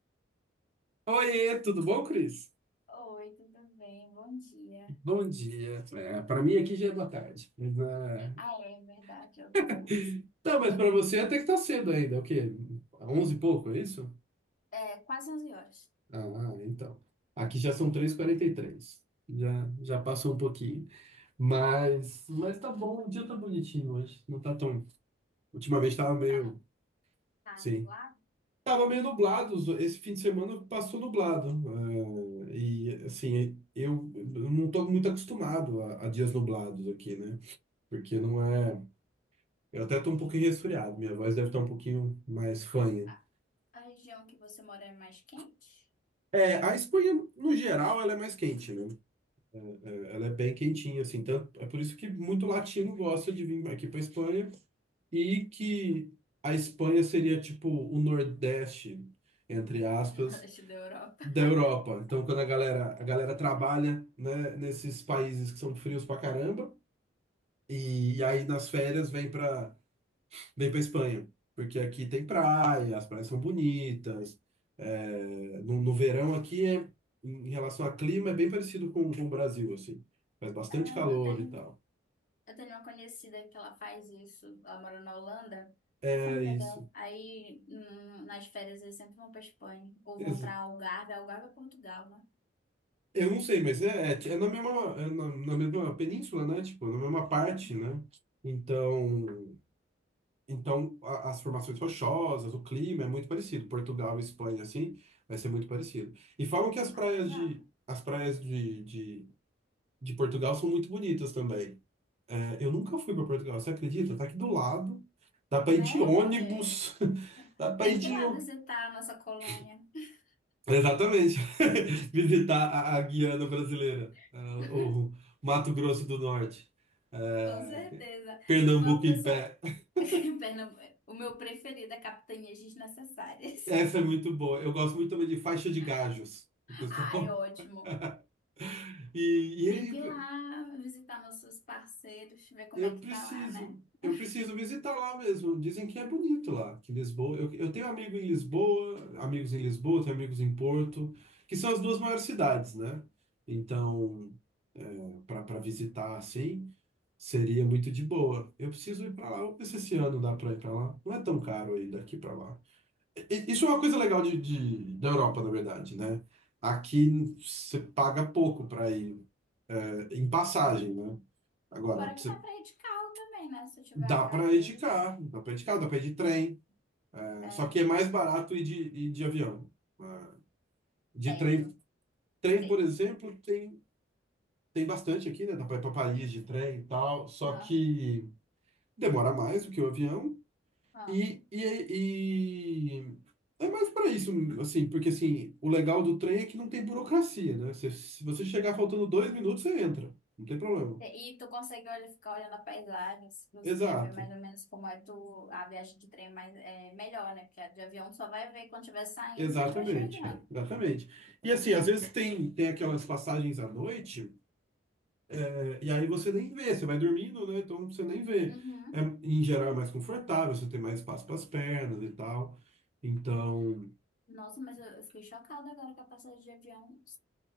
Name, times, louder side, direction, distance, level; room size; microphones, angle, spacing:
voice 1, 1.1-2.4 5.0-8.4 9.5-14.1 16.1-17.0 17.4-18.9 19.3-24.9 25.5-26.6 27.6-27.9 28.7-37.6 37.9-38.9 39.7-43.1 46.3-49.0 49.5-54.6 55.1-56.2 56.4-59.1 59.5-60.4 61.2-66.8 67.7-69.7 70.3-71.3 71.6-74.3 74.8-76.9 77.2-80.0 80.4-81.7 86.0-86.7 90.2-90.5 93.1-98.0 98.4-99.6 100.5-105.0 105.3-107.6 107.9-109.3 110.0-111.8 112.3-115.0 115.5-118.4 119.4-119.6 120.7-125.1 125.4-126.6 127.1-127.8 128.5-130.2 133.7-136.4 136.7-137.3 137.9-138.2 138.6-140.1 142.8-151.2 151.5-153.0 153.5-154.3 154.8-156.7 157.2-162.6 163.2-166.2 166.6-169.2 169.7-171.2 171.7-172.4 174.0-176.6 177.1-179.7 180.0-180.4 181.1-181.7 182.4-183.8 184.7-188.3 189.0-190.4 191.1-193.2 193.6-200.1 200.4-201.0 203.6-204.3 209.4-214.3 215.3-218.6 218.9-222.6 223.0-223.9, right 1 dB, 35° right, 0.5 m, -31 dB
voice 2, 2.9-5.0 8.2-10.0 10.8-11.1 14.7-15.9 26.3-26.5 27.5-28.1 43.1-43.2 43.7-45.8 60.1-61.5 80.7-81.6 82.5-85.7 86.1-92.2 97.5-97.9 106.9-107.6 115.6-116.7 117.4-117.5 117.8-120.2 124.2-124.3 124.6-125.0 127.4-129.5 130.0-133.9 135.8-136.1 136.7-137.9 139.7-143.8 144.0-144.3 172.0-174.9 177.4-177.8 178.1-178.2 181.2-181.7 182.6-182.7 186.2-186.3 187.4-187.7 190.9-191.2 201.0-210.4 218.5-219.0 223.3-223.5 224.3-227.2, left 3 dB, 45° left, 0.8 m, -43 dB
2.7 x 2.4 x 2.3 m
head